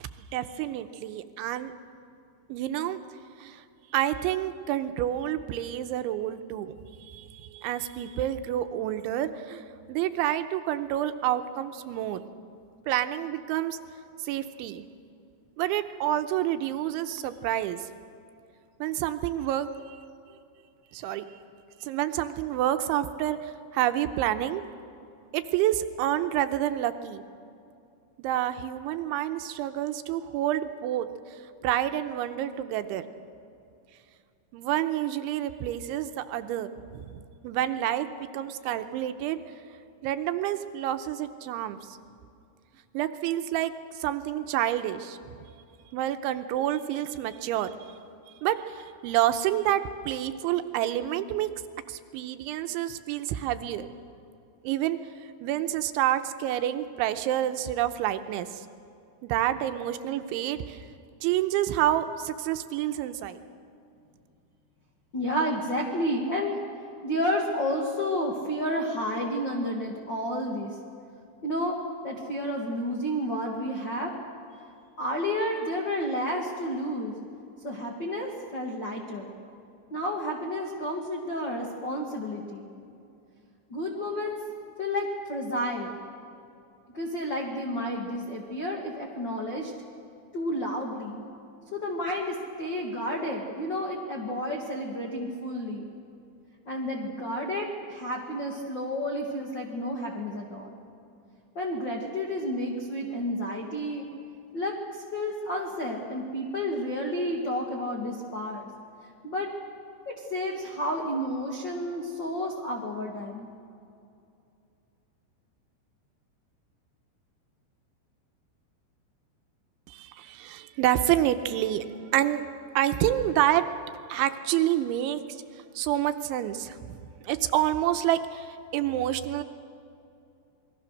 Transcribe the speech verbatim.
Definitely. And you know, I think control plays a role too. As people grow older, they try to control outcomes more. Planning becomes safety, but it also reduces surprise. When something work, sorry, when something works after heavy planning, it feels earned rather than lucky. The human mind struggles to hold both pride and wonder together. One usually replaces the other. When life becomes calculated, randomness loses its charms. Luck feels like something childish, while control feels mature. But losing that playful element makes experiences feels heavier. Even wins starts carrying pressure instead of lightness. That emotional weight changes how success feels inside. Yeah, exactly. And there's also fear hiding underneath all this. You know, that fear of losing what we have. Earlier, there were less to lose, so happiness felt lighter. Now, happiness comes with the responsibility. Good moments feel like fragile. You can say, like they might disappear if acknowledged too loudly. So, the mind stay guarded, you know, it avoids celebrating fully. And that guarded happiness slowly feels like no happiness at all. When gratitude is mixed with anxiety, luck feels unsafe, and people rarely talk about these parts. But it saves how emotion soars up over time. Definitely. And I think that actually makes so much sense. It's almost like emotional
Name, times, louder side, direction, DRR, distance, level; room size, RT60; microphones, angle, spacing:
voice 1, 0.0-1.7 2.5-3.0 3.4-3.6 3.9-12.2 12.9-13.8 14.2-14.8 15.6-17.8 18.8-20.0 20.9-21.4 21.8-24.6 25.3-27.2 28.2-31.1 31.6-33.0 34.5-39.4 40.0-42.0 42.9-43.7 44.0-45.2 45.9-47.7 48.4-51.5 51.9-53.9 54.6-55.0 55.4-58.7 59.2-60.9 61.2-63.4 119.9-121.9 122.1-122.4 122.8-123.6 124.1-125.2 125.8-126.8 127.2-129.4, right 12 dB, 85° right, 9 dB, 3.1 m, -28 dB
voice 2, 65.1-66.6 67.0-70.8 71.4-74.1 75.0-77.1 77.6-79.3 79.9-82.7 83.7-84.4 84.8-85.9 86.9-89.7 90.3-91.2 91.7-95.9 96.6-100.7 101.5-104.0 104.5-104.8 105.1-108.7 109.2-109.5 110.0-113.5, equal, 60° left, 0 dB, 1.1 m, -31 dB
27.5 x 21.5 x 6.5 m, 2.5 s
omnidirectional pair, 5.5 m